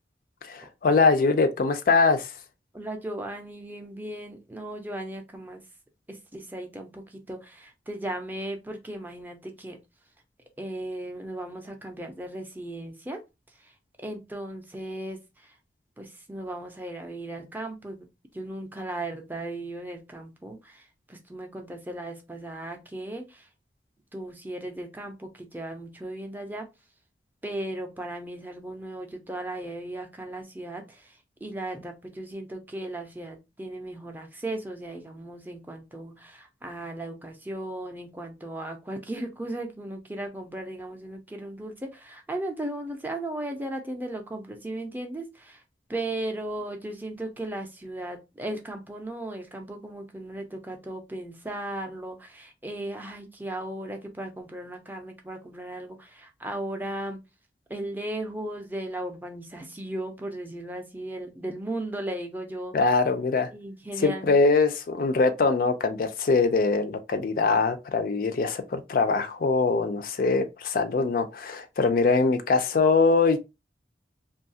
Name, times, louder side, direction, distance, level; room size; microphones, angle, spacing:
voice 1, 0.4-2.3 62.7-63.5 64.0-73.4, left 4 dB, 50° left, 0.3 m, -23 dB
voice 2, 2.7-5.6 6.1-9.8 10.6-13.2 13.6-13.7 14.0-15.5 16.0-18.1 18.3-23.5 24.1-26.7 27.4-45.6 45.9-57.2 57.7-62.7 63.5-64.4, right 1 dB, 10° right, 0.4 m, -36 dB
2.7 x 2.3 x 2.7 m
head